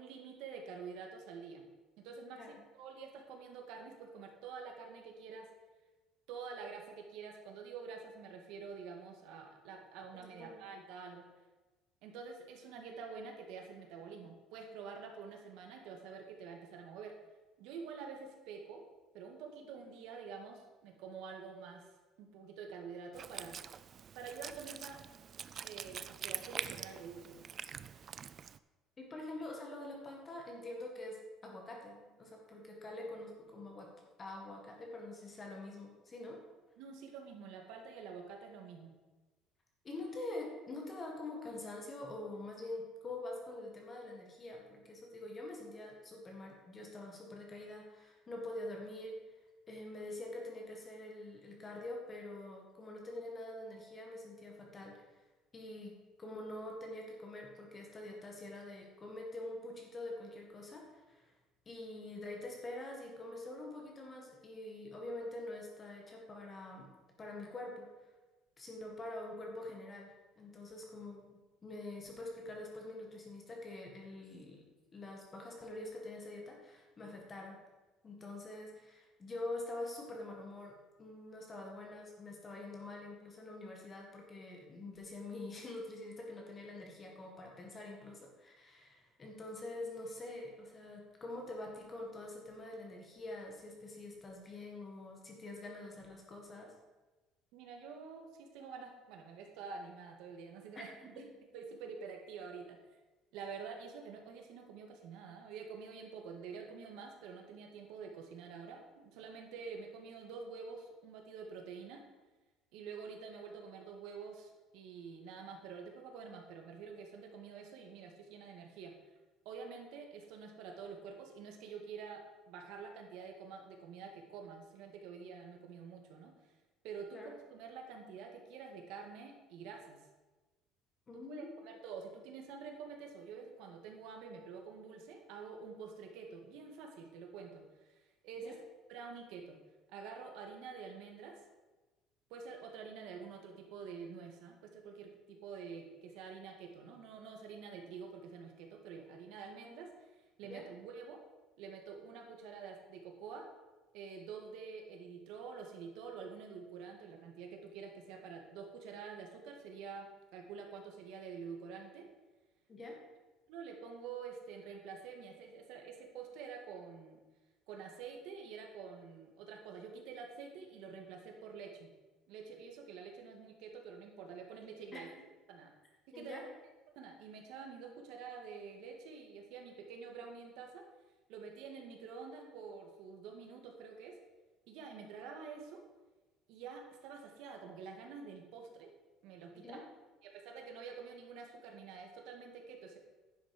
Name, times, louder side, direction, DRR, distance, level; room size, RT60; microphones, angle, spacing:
voice 1, 0.0-1.6 2.0-2.5 2.7-5.5 6.3-11.2 12.0-17.1 17.6-18.8 19.1-21.9 22.2-23.6 24.2-25.0 25.6-27.5 36.8-38.9 97.5-101.2 101.5-102.8 103.3-112.0 112.7-118.9 119.5-126.3 126.8-130.0 131.1-138.6 138.9-139.6 139.9-141.4 142.3-150.1 150.4-151.2 151.6-153.5 153.9-162.1 163.5-167.2 167.7-171.9 172.3-175.1 175.5-175.7 176.1-176.5 177.0-180.8 181.3-184.2 184.7-185.8 186.5-188.9 189.2-189.9 190.2-193.0, right 5 dB, 70° right, 3 dB, 1.8 m, -48 dB
voice 2, 10.1-10.6 29.0-36.4 39.8-49.2 49.7-55.0 55.5-61.3 61.7-66.9 67.2-67.9 68.6-71.3 71.6-74.7 74.9-77.6 78.0-96.7 100.8-100.9 101.2-101.3 127.1-127.3 131.1-131.5 138.4-138.6 149.6-149.8 150.4-150.7 162.7-163.0 174.9-175.1 176.1-176.4 189.6-189.8, left 2 dB, 20° left, 0 dB, 1.8 m, -46 dB
Wind instrument woodwind instrument, 23.1-28.6, right 8 dB, 30° right, 0.3 m, -45 dB
10.0 x 7.6 x 5.2 m, 1.2 s
cardioid pair, 180°, 0 cm